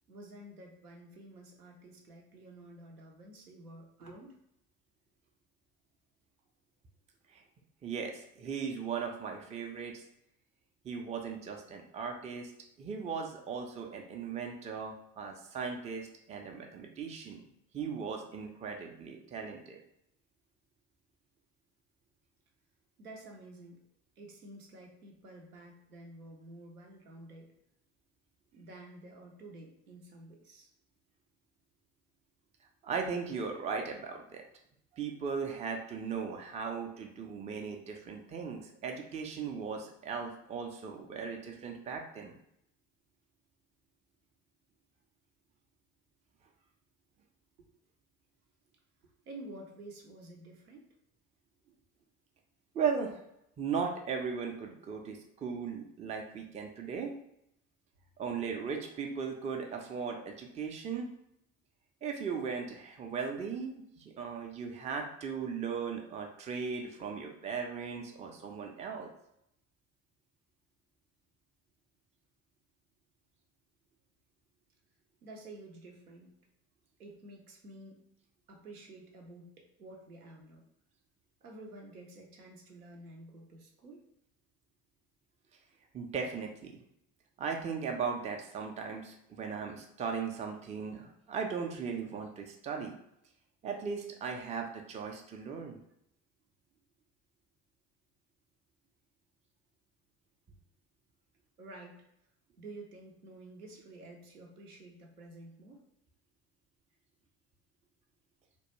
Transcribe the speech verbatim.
Wasn't that one famous artist like Leonardo da Vinci were around? Yes, he is one of my favorites. He wasn't just an artist, he was also an inventor, a scientist, and a mathematician. He was incredibly talented. That's amazing. It seems like people back then were more well rounded than they are today in some ways. I think you're right about that. People had to know how to do many different things. Education was al- also very different back then. In what ways was it different? Well, not everyone could go to school like we can today. Only rich people could afford education. If you weren't wealthy, uh, you had to learn a trade from your parents or someone else. That's a huge difference. It makes me appreciate about what we have now. Everyone gets a chance to learn and go to school. Definitely. I think about that sometimes when I'm studying something I don't really want to study. At least I have the choice to learn. Right. Do you think knowing history helps you appreciate the present more?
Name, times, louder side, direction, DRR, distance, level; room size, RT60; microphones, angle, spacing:
voice 1, 0.1-4.4 8.4-8.5 23.0-23.8 24.2-27.5 28.5-30.7 47.6-47.7 49.0-50.9 75.2-76.4 77.0-78.0 78.5-80.6 81.4-84.0 101.6-102.1 102.6-105.8, right 2 dB, 85° right, 1 dB, 0.6 m, -50 dB
voice 2, 7.8-10.0 10.8-12.5 12.8-17.4 17.7-19.8 32.8-34.4 34.9-42.3 52.7-53.2 53.6-57.1 58.2-61.1 62.0-69.1 85.9-86.8 87.4-92.9 93.6-95.8, right 6 dB, 15° right, 2 dB, 0.4 m, -37 dB
2.3 x 2.1 x 2.9 m, 0.78 s
figure-of-eight pair, 55°, 43 cm